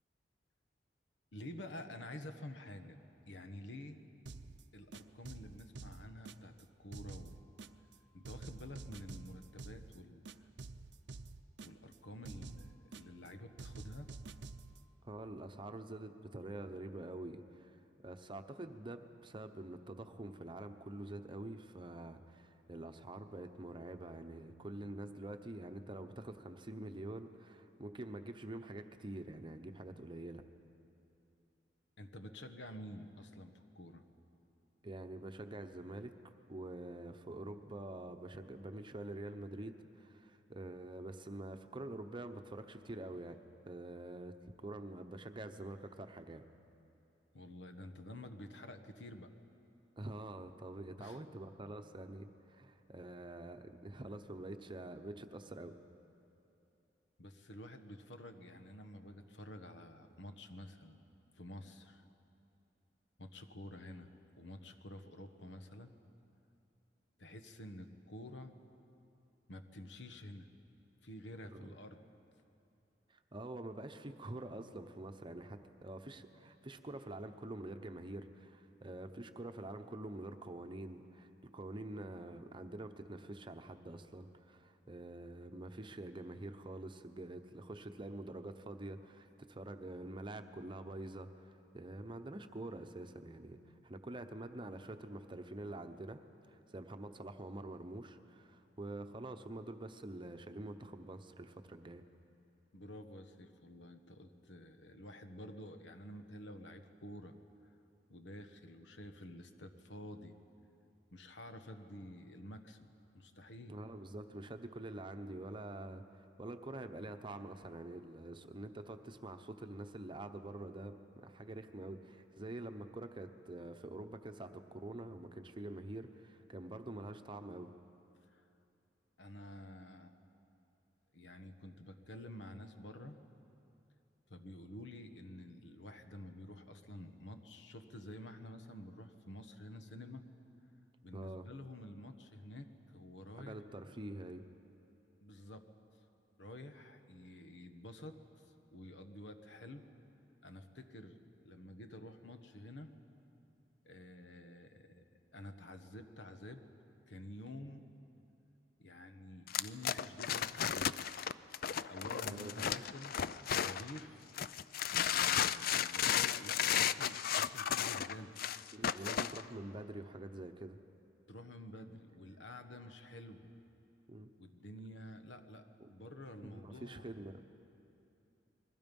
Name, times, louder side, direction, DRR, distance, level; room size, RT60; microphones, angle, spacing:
voice 1, 1.3-3.0 3.3-4.0 4.7-6.5 6.8-7.5 8.1-10.4 11.6-14.1 32.0-34.0 47.3-49.3 51.0-51.2 57.2-61.0 61.3-62.0 63.2-64.1 64.4-65.9 67.2-68.5 69.5-70.5 71.0-72.0 102.7-107.4 108.1-110.3 111.1-113.7 128.1-128.4 129.2-130.1 131.1-133.2 134.3-140.2 141.0-143.6 145.2-145.6 146.4-148.4 148.7-149.8 150.4-151.2 151.4-152.9 153.8-155.0 155.3-156.6 157.1-157.8 158.8-161.1 161.9-164.3 165.1-168.4 171.3-173.5 174.4-175.6 175.9-177.2, left 1 dB, 80° left, 7 dB, 1.3 m, -50 dB
sound 1, 4.3-4.6 4.9-6.6 6.9-8.0 8.2-10.0 10.3-12.0 12.2-13.3 13.6-14.8, right 3 dB, 70° right, 0.6 m, -49 dB
voice 2, 15.0-30.4 34.8-36.1 36.5-43.4 43.7-46.4 50.0-55.8 71.5-71.7 73.1-96.2 96.5-102.0 113.7-127.7 141.1-141.5 143.4-144.5 162.2-162.8 168.7-170.8 174.1-174.3 175.8-175.9 176.4-177.4, right 1 dB, 30° right, 7 dB, 0.9 m, -46 dB
sound 2, 159.5-164.0 164.4-169.4, left 9 dB, 55° left, 0.4 m, -34 dB
29.5 x 21.5 x 5.4 m, 2.7 s
head